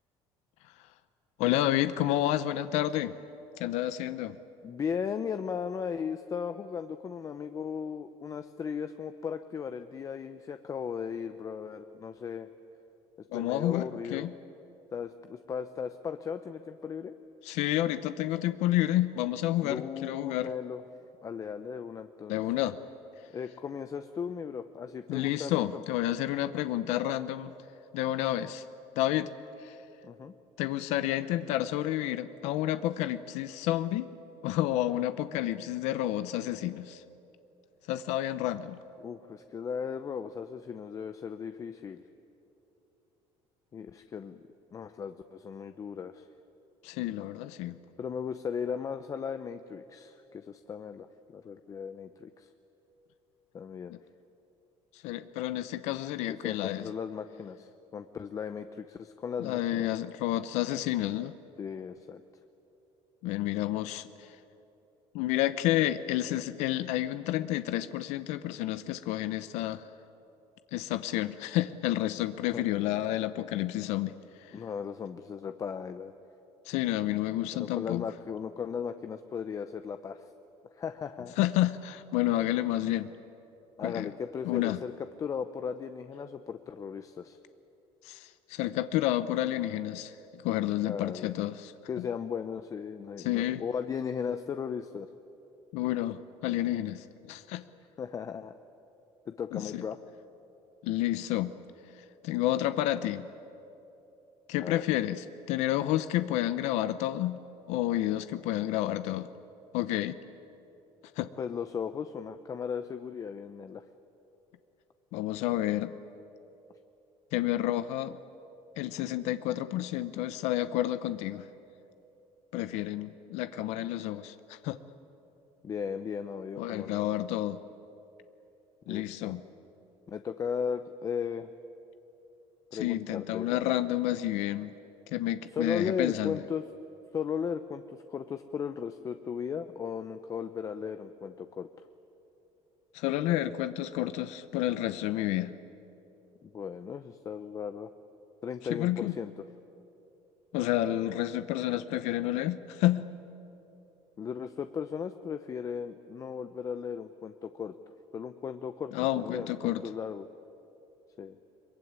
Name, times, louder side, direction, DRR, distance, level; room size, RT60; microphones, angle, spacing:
voice 1, 1.4-3.1 3.6-4.4 13.3-14.3 17.4-20.5 22.3-22.8 25.1-27.5 27.9-28.6 29.0-29.3 29.6-29.7 30.6-34.1 34.4-37.0 37.9-38.8 46.8-47.8 53.9-54.0 55.0-56.9 59.4-61.3 63.2-64.3 65.1-69.8 70.7-74.1 76.7-78.0 81.4-83.1 83.8-84.1 84.5-84.8 88.0-91.7 93.2-93.6 95.7-97.6 99.5-99.8 100.8-101.5 102.2-103.3 104.5-107.4 107.7-109.3 109.7-110.2 111.2-111.3 115.1-115.9 117.3-118.2 118.8-121.4 122.5-124.8 126.6-127.6 128.9-129.4 132.8-134.7 135.1-136.4 142.9-145.5 148.8-149.1 150.5-153.0 158.9-159.8, left 14 dB, 85° left, 12 dB, 0.8 m, -30 dB
voice 2, 4.6-12.5 13.3-14.3 14.9-17.1 19.6-20.8 21.2-22.4 23.3-25.8 30.0-30.3 39.0-42.0 43.7-44.4 44.7-46.3 48.0-52.5 53.5-54.0 56.3-59.9 61.6-62.2 72.5-72.6 74.5-76.1 77.5-80.3 80.7-81.3 83.8-87.4 90.8-91.4 91.9-95.1 98.0-98.5 99.3-100.0 104.6-104.8 111.4-113.8 125.6-127.1 128.9-129.4 130.1-131.5 132.7-133.7 135.5-136.6 137.1-137.8 138.1-141.7 146.4-147.9 148.4-149.5 154.2-157.7 158.1-160.3 161.2-161.4, left 7 dB, 30° left, 9 dB, 0.7 m, -36 dB
22.5 x 22.5 x 9.6 m, 2.9 s
cardioid pair, 150°, 11 cm